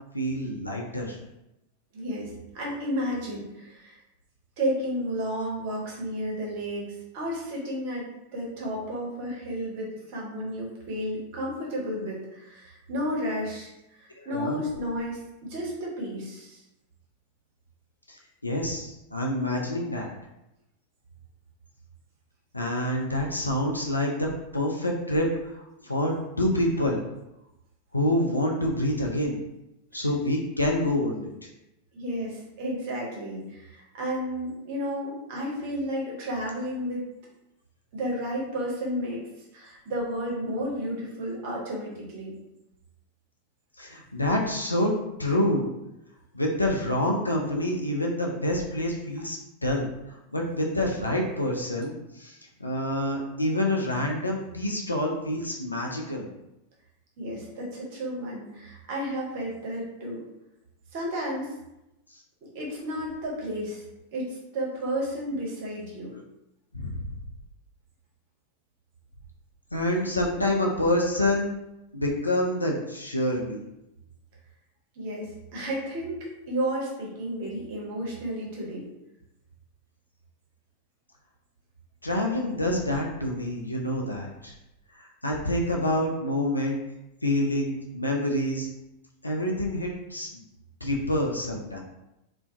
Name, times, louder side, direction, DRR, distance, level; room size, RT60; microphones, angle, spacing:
voice 1, 0.1-1.2 14.2-14.6 18.1-20.1 22.5-27.0 27.9-29.4 29.9-31.5 43.8-44.9 45.2-45.7 46.3-56.3 62.1-62.2 66.7-67.0 69.7-71.6 71.9-73.6 82.0-84.5 84.9-86.8 87.2-88.7 89.2-90.4 90.8-91.8, left 1 dB, 85° left, -1 dB, 0.3 m, -27 dB
voice 2, 1.9-4.0 4.6-13.7 14.0-16.6 31.9-37.0 37.9-39.3 39.5-42.3 57.2-60.2 60.9-61.5 62.5-63.8 64.1-66.1 75.0-76.2 76.5-78.8, equal, 50° right, -3 dB, 0.7 m, -32 dB
2.3 x 2.1 x 2.5 m, 0.91 s
figure-of-eight pair, 90°, 0 cm